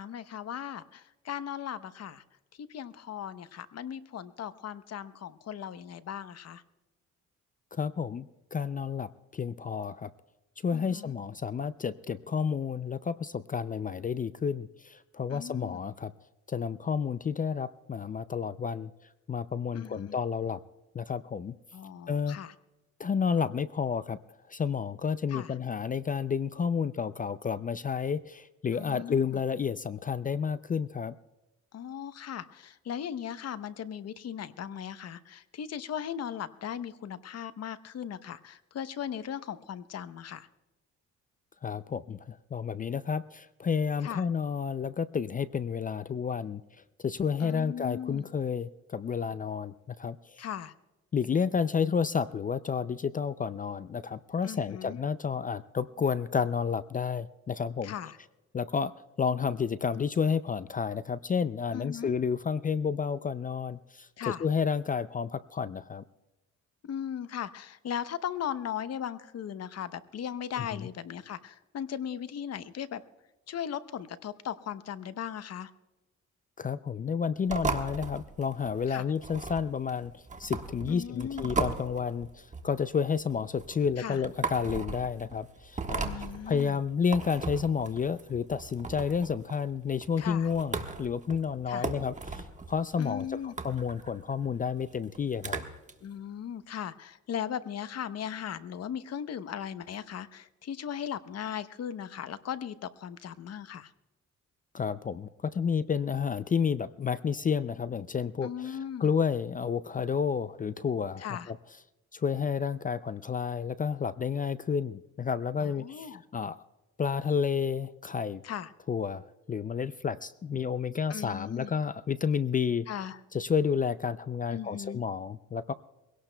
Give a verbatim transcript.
ถามหน่อยค่ะว่าการนอนหลับอะค่ะที่เพียงพอเนี่ยค่ะมันมีผลต่อความจำของคนเรายังไงบ้างอะคะครับผมการนอนหลับเพียงพอครับช่วยให้อือฮึสมองสามารถจัดเก็บข้อมูลแล้วก็ประสบการณ์ใหม่ๆได้ดีขึ้นเพราะอืว่าสมองอะมครับจะนำข้อมูลที่ได้รับมามาตลอดวันมาประมวลผลอือฮึตอนเราหลับนะครับผมอ๋อเอ่อค่ะถ้านอนหลับไม่พอครับสมองก็จะมีค่ะปัญหาในการดึงข้อมูลเก่าๆกลับมาใช้หรืออือาจลืมรายละมเอียดสำคัญได้มากขึ้นครับ อ๋อค่ะแล้วอย่างเงี้ยค่ะมันจะมีวิธีไหนบ้างไหมอะคะที่จะช่วยให้นอนหลับได้มีคุณภาพมากขึ้นน่ะค่ะเพื่อช่วยในเรื่องของความจำอะค่ะครับผมลองแบบนี้นะครับพยายามค่ะเข้านอนแล้วก็ตื่นให้เป็นเวลาทุกวันจะช่วยให้อืร่างกายคุ้นเคมยกับเวลานอนนะครับค่ะหลีกเลี่ยงการใช้โทรศัพท์หรือว่าจอดิจิทัลก่อนนอนนะครับเพราะว่าแสงอือฮึจากหน้าจออาจรบกวนการนอนหลับได้นะครับผมค่ะแล้วก็ลองทำกิจกรรมที่ช่วยให้ผ่อนคลายนะครับเช่นอ่านหนังอือฮึสือหรือฟังเพลงเบาๆก่อนนอนจะค่ะช่วยให้ร่างกายพร้อมพักผ่อนนะครับ อืมค่ะแล้วถ้าต้องนอนน้อยในบางคืนน่ะค่ะแบบเลี่ยงไม่ได้เลยแบบเนี้ยค่ะมันจะมีวิธีไหนที่แบบช่วยลดผลกระทบต่อความจำได้บ้างอะคะครับผมในวันที่นอนน้อยนะครับลองหาเวลางีบค่ะสั้นๆประมาณอืสิบถึงยี่สิบนาทีตอนมกลางวันก็จะช่วยให้สมองสดชื่นแล้วก็ค่ะลดอาการลืมได้นะครับอืพยามยามเลี่ยงการใช้สมองเยอะหรือตัดสินใจเรื่องสำคัญในช่วงที่ค่ะง่วงหรือว่าเพิ่งนอนน้อยนะคค่ะรับเพราะสอืมองจะประมวลผลข้อมูลได้ไม่เต็มที่อะครับ อืมค่ะแล้วแบบเนี้ยค่ะมีอาหารหรือว่ามีเครื่องดื่มอะไรไหมอะคะที่ช่วยให้หลับง่ายขึ้นน่ะค่ะแล้วก็ดีต่อความจำบ้างค่ะครับผมก็จะมีเป็นอาหารที่มีแบบแมกนีเซียมนะครับอย่างเช่นพวอืกมกล้วยอะโวคาโดหรือถั่วค่ะนะครับช่วยให้ร่างกายผ่อนคลายแล้วก็หลับได้ง่ายขึ้นนะครับแล้วก็อ๋อจะมีอ่าปลาทะเลไข่ค่ะถั่วหรือเมล็ดแฟลกซ์มีโอเมกาอืสามแล้วก็มวิตามิน B ค่ะจะช่วยดูแลการทำงานของอือฮึ สมองแล้วก็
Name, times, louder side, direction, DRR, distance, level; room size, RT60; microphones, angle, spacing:
voice 1, 0.0-2.2 2.6-6.6 10.7-11.1 15.3-15.8 19.7-20.1 21.7-22.5 25.3-25.5 28.7-29.4 31.7-40.5 44.0-44.3 47.4-48.3 50.4-50.7 54.4-55.0 57.8-58.2 61.7-62.1 64.2-64.5 66.8-73.0 73.5-75.7 78.9-79.0 80.9-81.6 84.0-84.2 86.0-86.8 90.2-90.5 91.7-91.9 93.0-93.5 96.0-103.9 108.4-109.1 111.2-111.5 115.6-116.2 118.4-118.7 121.1-121.7 122.9-123.2 124.5-125.0, left 9 dB, 55° left, 13 dB, 0.9 m, -38 dB
voice 2, 7.7-10.1 10.6-16.1 16.5-18.9 19.3-20.6 20.9-21.5 22.1-22.4 23.0-24.2 24.5-31.1 41.6-46.6 47.0-50.4 51.1-57.9 58.5-58.9 59.2-66.0 76.6-95.6 104.7-111.6 112.1-116.6 117.0-118.4 118.9-122.9 123.3-125.7, left 6 dB, 30° left, 15 dB, 0.4 m, -31 dB
sound 1, 77.5-95.9, right 4 dB, 25° right, 1.3 m, -38 dB
23.0 x 17.5 x 2.2 m, 1.0 s
cardioid pair, 90°, 30 cm